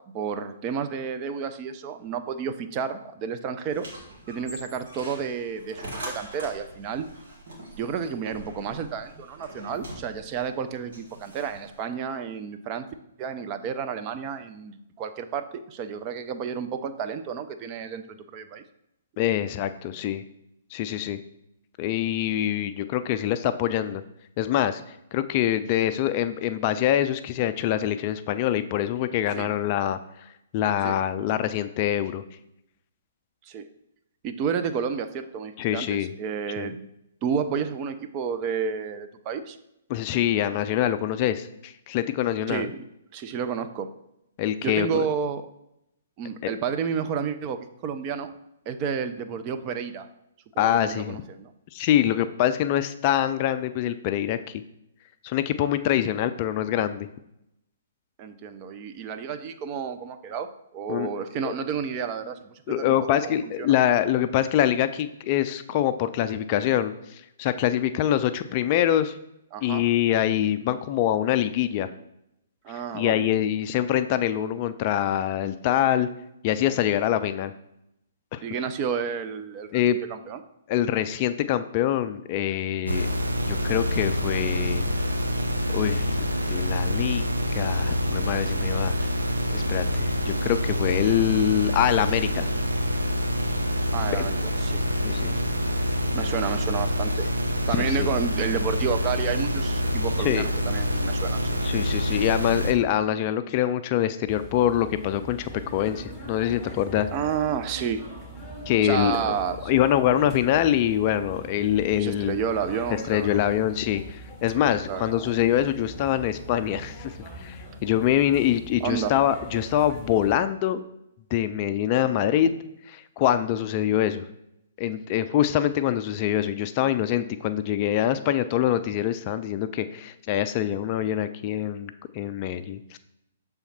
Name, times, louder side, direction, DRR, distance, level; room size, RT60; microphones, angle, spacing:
voice 1, 0.1-3.9 4.3-7.1 7.8-12.9 13.2-18.6 29.3-29.5 30.8-30.9 33.5-33.7 34.2-36.9 37.2-39.6 42.5-42.8 43.1-43.9 44.6-45.4 46.2-48.3 48.7-50.1 50.5-51.5 58.2-63.8 69.5-69.8 72.6-73.2 78.4-79.7 80.1-80.4 93.9-94.8 96.1-97.3 97.7-101.6 107.1-108.0 108.8-109.8 111.9-113.4 114.5-115.3 118.8-119.2, right 7 dB, 30° right, 8 dB, 0.5 m, -31 dB
sound 1, 3.7-11.8, right 1 dB, 60° right, 1.8 m, -43 dB
voice 2, 19.2-20.2 20.7-21.2 21.8-24.0 24.4-24.8 25.1-30.0 30.5-32.2 35.6-36.1 36.6-36.7 39.9-42.7 44.4-45.1 46.4-46.5 50.6-51.2 51.7-54.6 55.2-57.1 60.9-61.1 61.4-61.5 62.7-69.2 69.6-71.9 72.9-76.1 76.4-77.5 78.3-78.4 79.7-80.0 80.7-83.1 83.5-84.9 85.7-87.2 87.5-88.9 89.5-92.5 94.0-94.3 95.0-95.4 97.8-98.1 100.2-100.5 101.6-107.1 108.7-109.4 109.7-112.4 113.1-120.8 121.3-122.5 123.2-124.2 124.8-133.0, left 11 dB, 35° left, 11 dB, 0.3 m, -24 dB
sound 2, 82.9-102.7, equal, 85° right, 0.6 m, -26 dB
sound 3, 104.3-120.4, right 1 dB, 5° left, 1.4 m, -41 dB
7.0 x 3.5 x 4.1 m, 0.82 s
figure-of-eight pair, 120°, 0 cm